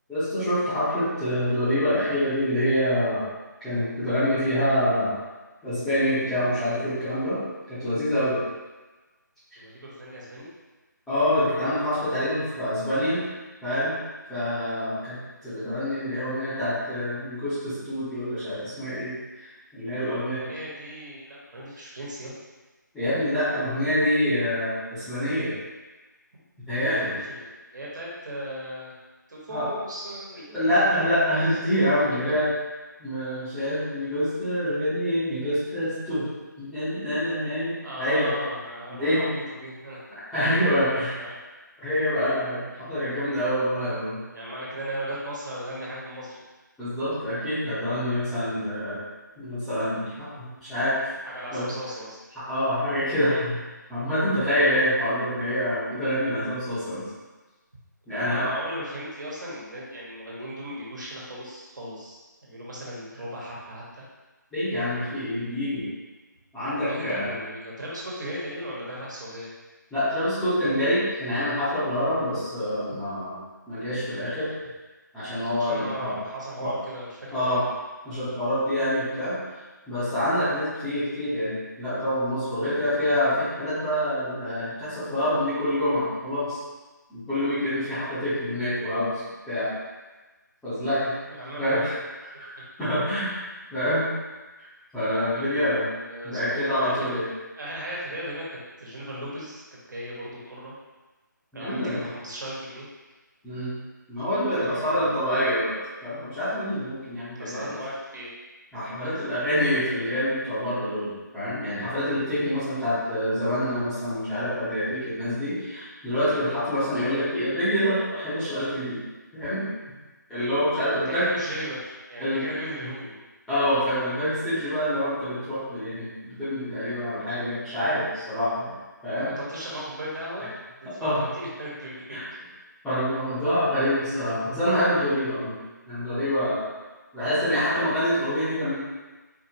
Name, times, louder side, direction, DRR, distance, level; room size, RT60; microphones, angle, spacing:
voice 1, 0.1-3.2 3.6-5.1 5.6-7.4 7.7-8.4 11.1-13.2 13.6-13.9 14.3-15.2 15.4-19.1 19.7-20.4 22.9-25.5 26.7-27.1 29.5-29.7 30.1-30.2 30.5-32.5 33.0-36.2 36.6-38.3 39.0-39.2 40.3-41.2 41.8-44.2 46.8-49.0 49.4-51.0 51.5-51.9 52.5-53.6 53.9-57.0 58.1-58.5 64.5-65.9 66.5-67.3 69.3-69.4 69.9-73.4 73.7-74.5 75.1-76.1 76.6-76.7 77.3-77.6 78.0-79.4 79.9-86.6 87.1-89.2 89.5-89.7 90.6-91.1 91.6-93.3 93.7-94.1 94.9-95.9 96.2-97.2 101.5-102.1 103.4-103.7 104.1-107.8 108.7-119.0 119.3-119.6 120.3-121.3 122.2-122.5 122.8-122.9 123.5-128.7 129.0-129.3 131.0-131.2 132.1-132.2 132.8-135.5 135.9-136.7 137.1-138.7, left 1 dB, 5° left, -18 dB, 0.9 m, -26 dB
voice 2, 9.6-10.5 20.0-22.3 27.0-28.9 29.3-30.9 32.3-32.4 37.8-40.0 40.4-41.4 44.3-46.4 51.2-52.2 58.1-64.0 66.8-69.5 75.6-77.6 91.3-91.9 95.3-97.2 97.5-100.8 101.5-102.8 104.5-105.4 107.4-108.3 109.0-109.4 120.9-123.2 129.1-130.5 130.8-132.3, equal, 65° right, -5 dB, 1.5 m, -37 dB
4.5 x 2.9 x 2.9 m, 1.2 s
figure-of-eight pair, 170°, 10 cm